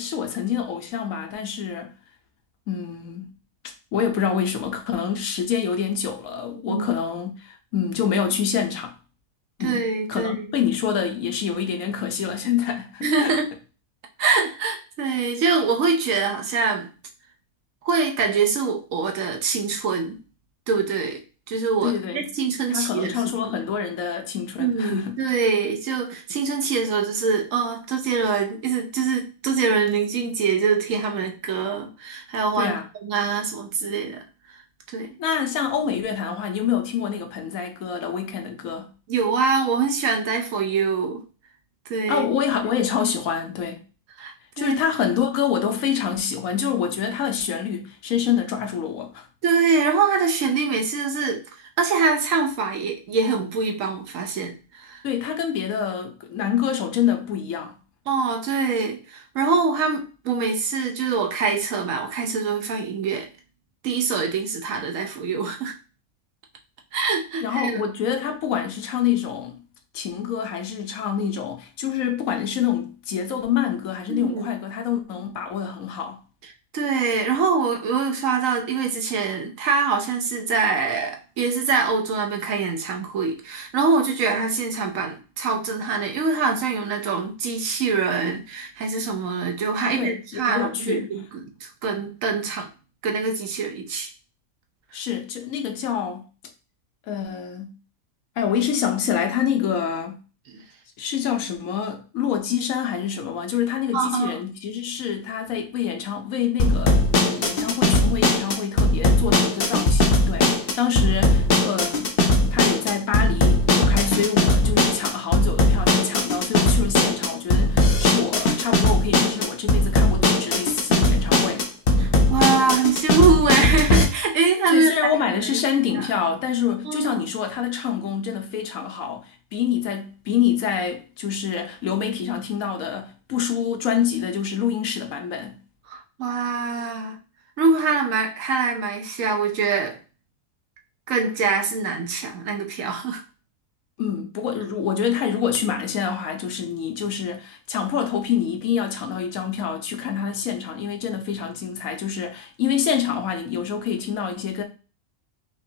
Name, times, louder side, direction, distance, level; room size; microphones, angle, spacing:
voice 1, 0.0-1.9 2.7-3.3 3.9-8.9 9.6-13.3 21.8-22.2 22.7-25.2 32.6-32.9 35.2-38.9 42.1-43.8 44.6-49.3 55.0-57.8 67.4-69.6 69.9-76.2 89.8-91.0 94.9-96.2 97.1-97.8 98.4-100.2 101.0-112.1 112.5-121.7 124.7-135.6 144.0-154.6, left 8 dB, 70° left, 1.2 m, -26 dB
voice 2, 9.6-10.5 13.0-13.5 14.2-16.9 17.8-20.2 20.7-21.2 21.5-23.3 24.6-32.7 33.0-34.2 34.9-35.1 39.1-41.2 41.9-42.3 44.2-44.8 49.4-51.4 51.8-55.0 58.1-63.3 63.8-65.7 66.9-67.8 74.1-74.5 76.7-92.7 93.0-94.1 100.5-100.6 103.9-104.4 122.0-125.4 126.8-127.2 135.9-137.2 137.6-140.0 141.1-143.2, right 5 dB, 65° right, 1.1 m, -24 dB
sound 1, 106.6-124.0, left 2 dB, 50° left, 0.7 m, -19 dB
5.2 x 2.5 x 2.7 m
omnidirectional pair, 1.5 m